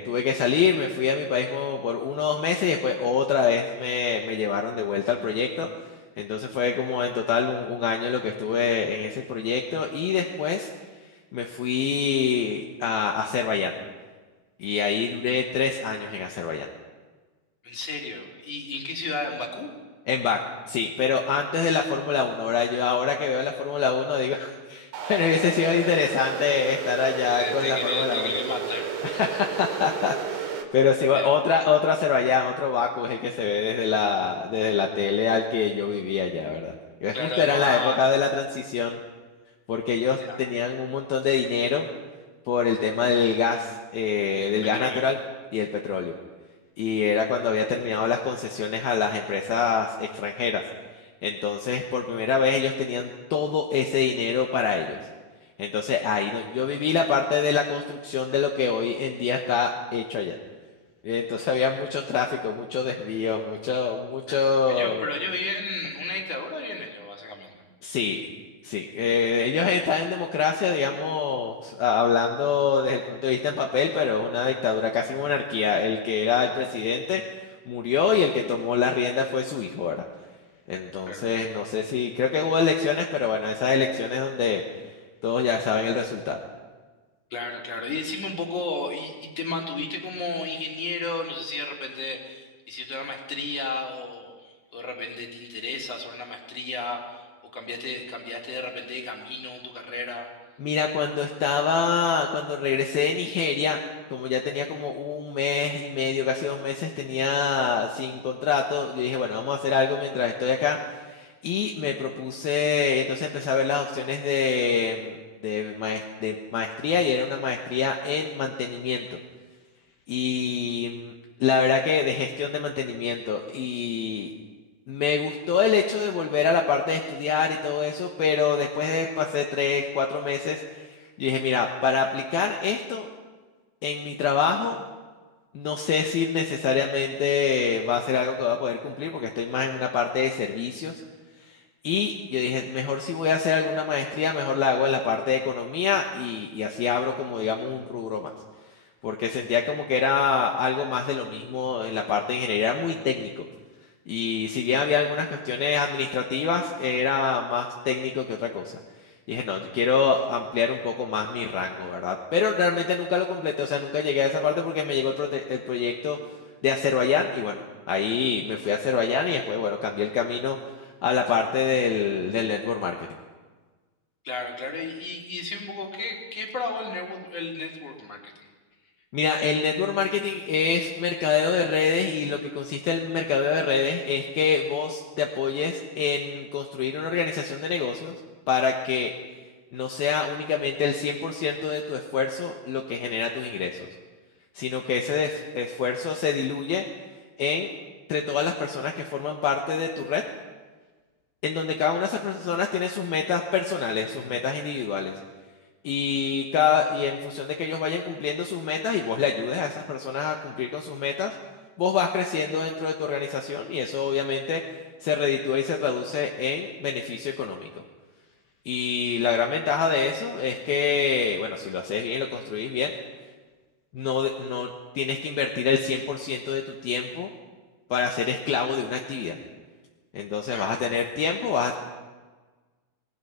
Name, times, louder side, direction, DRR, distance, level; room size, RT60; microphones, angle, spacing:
voice 1, 0.0-5.7 6.2-10.7 11.3-13.7 14.6-16.7 20.1-20.4 20.7-28.3 29.0-36.8 37.0-39.0 39.7-41.9 42.5-45.2 45.5-46.1 46.8-50.6 51.2-55.0 55.6-60.4 61.0-65.1 67.8-68.2 68.6-80.0 80.7-84.6 85.2-86.4 100.6-103.8 104.1-110.8 111.1-115.2 115.4-119.2 120.1-121.1 121.4-124.3 124.9-133.1 133.8-134.8 135.5-140.9 141.8-148.3 149.0-153.4 154.1-158.7 159.3-166.2 166.6-167.6 167.9-173.1 179.1-188.2 188.5-189.1 189.7-193.8 194.6-196.8 197.4-197.7 198.1-200.2 201.4-205.2 205.8-211.3 211.8-214.6 215.0-217.7 218.7-222.9 223.9-224.7 224.9-227.3 227.9-229.4 230.1-231.7, left 6 dB, 70° left, 2 dB, 2.4 m, -25 dB
voice 2, 17.6-19.7 27.4-28.9 31.1-31.3 37.1-38.1 40.2-40.4 44.4-45.1 64.3-64.4 64.7-67.6 81.1-81.2 87.3-97.3 97.5-100.3 174.2-178.5 230.5-230.8, left 3 dB, 35° left, 1 dB, 3.6 m, -33 dB
sound 1, 24.9-30.6, right 7 dB, 80° right, 5.0 m, -32 dB
27.0 x 20.0 x 5.9 m, 1.4 s
omnidirectional pair, 5.8 m